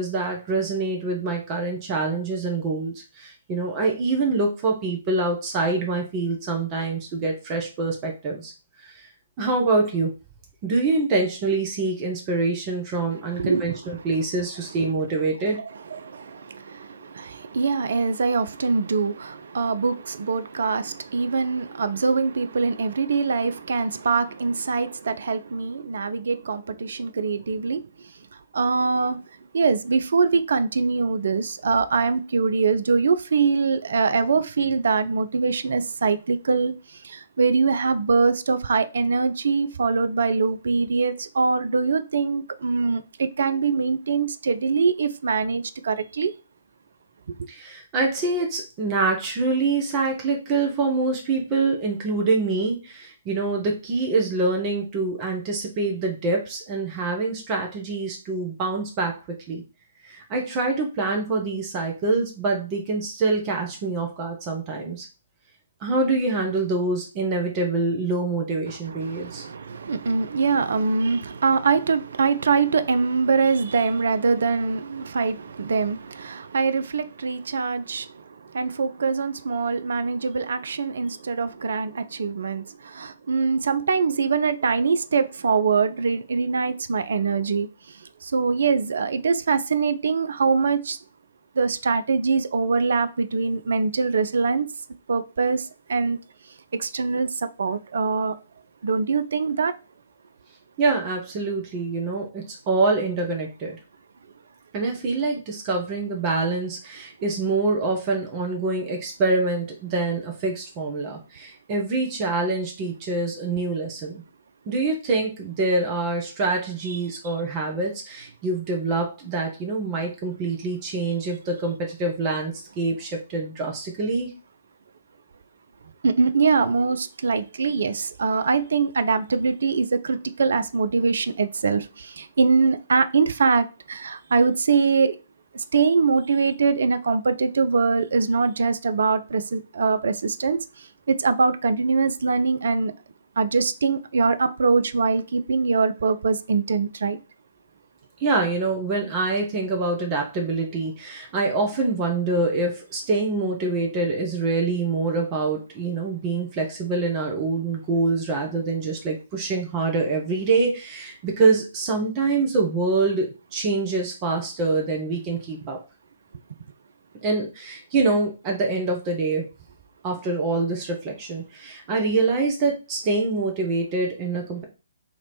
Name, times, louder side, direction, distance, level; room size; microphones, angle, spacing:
voice 1, 0.0-8.5 8.8-9.1 9.4-10.1 10.6-15.6 47.5-59.2 59.5-59.6 60.0-65.0 65.8-69.4 100.8-103.8 104.7-114.2 114.7-124.3 148.2-165.8 167.2-169.5 170.0-174.6, right 3 dB, 25° right, 0.9 m, -25 dB
voice 2, 13.4-13.7 15.9-27.8 28.5-29.2 29.5-46.3 68.7-91.0 91.6-94.7 95.1-96.2 96.8-98.4 98.8-99.7 116.9-117.0 126.0-135.2 135.5-142.9 143.4-147.2, right 4 dB, 55° right, 0.4 m, -23 dB
3.0 x 3.0 x 4.1 m
figure-of-eight pair, 125°, 0 cm